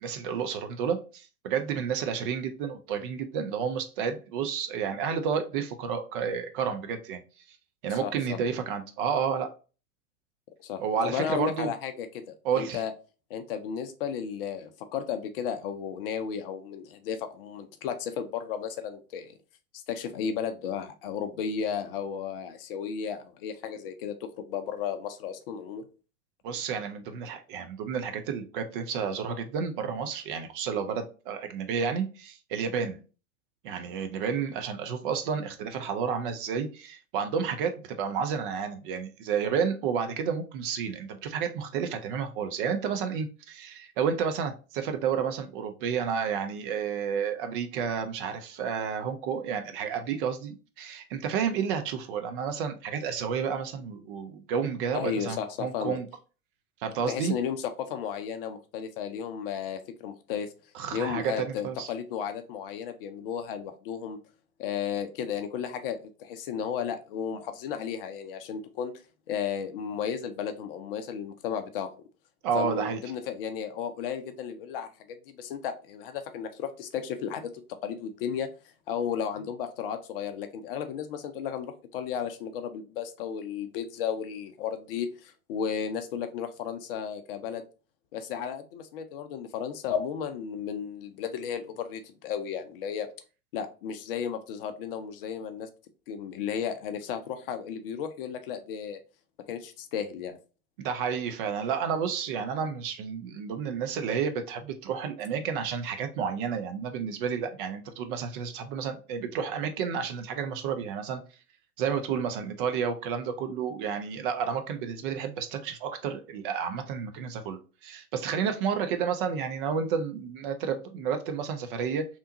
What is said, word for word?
الناس اللي الأقصر دول بجد من الناس العشريين جدا والطيبين جدا، اللي هو مستعد. بص يعني اهل ضي- ضيف وكرا- ك- كرم بجد يعني. يعني صح ممكن صح يضيفك عند اه اه لا. صح. وعلى طب انا فكره اقول لك على برضو حاجه كده، قول. انت انت بالنسبه لل فكرت قبل كده او ناوي او من اهدافك عموما تطلع تسافر بره مثلا، ت- تستكشف اي بلد اوروبيه او اسيويه او اي حاجه زي كده، تخرج بقى بره مصر اصلا عموما؟ بص يعني من ضمن الح... يعني من ضمن الحاجات اللي بجد نفسي ازورها جدا بره مصر، يعني خصوصا لو بلد اجنبيه يعني، اليابان. يعني اليابان عشان اشوف اصلا اختلاف الحضاره عامله ازاي، وعندهم حاجات بتبقى منعزله عن العالم يعني زي اليابان. وبعد كده ممكن الصين، انت بتشوف حاجات مختلفه تماما خالص. يعني انت مثلا ايه، لو انت مثلا هتسافر دوله مثلا اوروبيه، انا يعني آه، امريكا مش عارف آه، هونج كونج، يعني الحاجه امريكا قصدي، انت فاهم ايه اللي هتشوفه. لما مثلا حاجات اسيويه بقى مثلا وجو جو ايوه مثلا صح صح، هونج فاهمك. كونج، فهمت تحس ان قصدي. ليهم ثقافة معينة مختلفة، ليهم آه، فكر مختلف، ليهم حاجه آه، تانية ت- خالص. تقاليد وعادات معينة بيعملوها لوحدهم. آه، كده يعني كل حاجة تحس ان هو لا ومحافظين عليها يعني عشان تكون آه، مميزة لبلدهم او مميزة للمجتمع بتاعهم. اه ده فمن حقيقي. ضمن ف... يعني هو قليل جدا اللي بيقول لي على الحاجات دي، بس انت هدفك انك تروح تستكشف العادات والتقاليد والدنيا، او لو عندهم بقى اختراعات صغيره. لكن اغلب الناس مثلا تقول لك هنروح ايطاليا علشان نجرب الباستا والبيتزا والحوارات دي، وناس تقول لك نروح فرنسا كبلد. بس على قد ما سمعت برضه ان فرنسا عموما من البلاد اللي هي الاوفر ريتد قوي، يعني اللي هي لا مش زي ما بتظهر لنا، ومش زي ما الناس بتك... اللي هي نفسها تروحها، اللي بيروح يقول لك لا دي ما كانتش تستاهل يعني. ده حقيقي فعلا. لا انا بص يعني انا مش من من ضمن الناس اللي هي بتحب تروح الاماكن عشان حاجات معينه. يعني انا بالنسبه لي لا. يعني انت بتقول مثلا في ناس بتحب مثلا بتروح اماكن عشان الحاجه المشهوره بيها، يعني مثلا زي ما بتقول مثلا ايطاليا والكلام ده كله. يعني لا انا ممكن بالنسبه لي بحب استكشف اكتر ال- عامه المكان ده كله. بس خلينا في مره كده مثلا، يعني انا وانت نرتب نرتب مثلا سفريه،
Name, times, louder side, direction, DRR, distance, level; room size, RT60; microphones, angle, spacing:
voice 1, 0.0-7.2 7.8-9.5 10.8-11.7 12.4-12.8 26.4-33.0 33.6-56.1 56.8-57.3 60.7-61.9 72.4-73.0 100.8-111.2 111.8-122.1, right 6 dB, 40° right, 7 dB, 0.5 m, -31 dB
voice 2, 7.9-8.4 10.6-12.9 13.3-19.4 19.7-25.9 54.9-56.0 57.1-60.5 60.9-64.2 64.6-68.9 69.3-71.9 72.5-74.9 75.3-77.5 77.8-78.5 78.9-87.6 88.1-93.1 93.5-95.7 96.1-99.0 99.5-100.4, left 7 dB, 40° left, 8 dB, 0.5 m, -34 dB
3.3 x 2.9 x 2.6 m, 0.34 s
hypercardioid pair, 105°, 44 cm